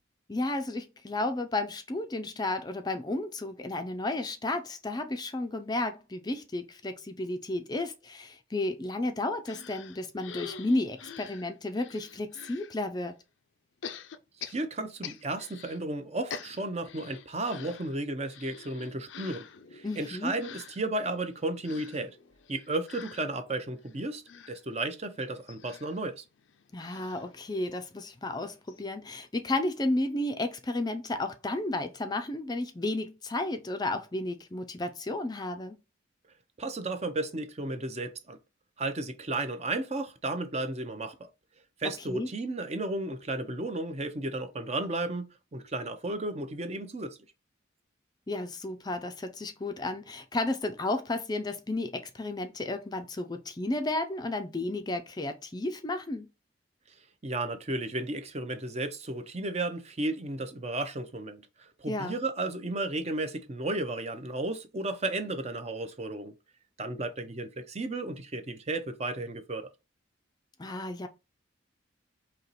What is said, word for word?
Ja, also ich glaube, beim Studienstart oder beim Umzug in eine neue Stadt, da habe ich schon gemerkt, wie wichtig Flexibilität ist. Wie lange dauert es denn, bis man durch Mini-Experimente wirklich flexibler wird? Hier kannst du die ersten Veränderungen oft schon nach nur ein paar Wochen regelmäßiger Experimente spüren. Mhm. Entscheidend ist hierbei aber die Kontinuität. Je öfter du kleine Abweichungen probierst, desto leichter fällt das Anpassen an Neues. Ah, okay, das muss ich mal ausprobieren. Wie kann ich denn Mini-Experimente auch dann weitermachen, wenn ich wenig Zeit oder auch wenig Motivation habe? Passe dafür am besten die Experimente selbst an. Halte sie klein und einfach, damit bleiben sie immer machbar. Feste Okay. Routinen, Erinnerungen und kleine Belohnungen helfen dir dann auch beim Dranbleiben und kleine Erfolge motivieren eben zusätzlich. Ja, super, das hört sich gut an. Kann es denn auch passieren, dass Mini-Experimente irgendwann zur Routine werden und dann weniger kreativ machen? Ja, natürlich, wenn die Experimente selbst zur Routine werden, fehlt ihnen das Überraschungsmoment. Ja. Probiere also immer regelmäßig neue Varianten aus oder verändere deine Herausforderungen. Dann bleibt dein Gehirn flexibel und die Kreativität wird weiterhin gefördert. Ah, ja,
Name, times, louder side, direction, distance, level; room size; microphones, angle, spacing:
voice 1, 0.3-13.1 19.8-20.3 26.7-35.8 41.8-42.3 48.3-56.3 61.9-62.2 70.6-71.1, left 2 dB, 20° left, 0.4 m, -32 dB
sound 1, 9.5-12.7 13.8-15.8 16.1-28.0 28.4-28.5 28.7-28.8, left 7 dB, 75° left, 0.5 m, -46 dB
voice 2, 14.4-19.4 19.7-22.2 22.5-26.2 36.6-38.4 38.8-41.3 41.8-47.2 57.2-66.3 66.8-69.7, right 2 dB, 35° right, 0.6 m, -34 dB
4.3 x 2.9 x 4.0 m
head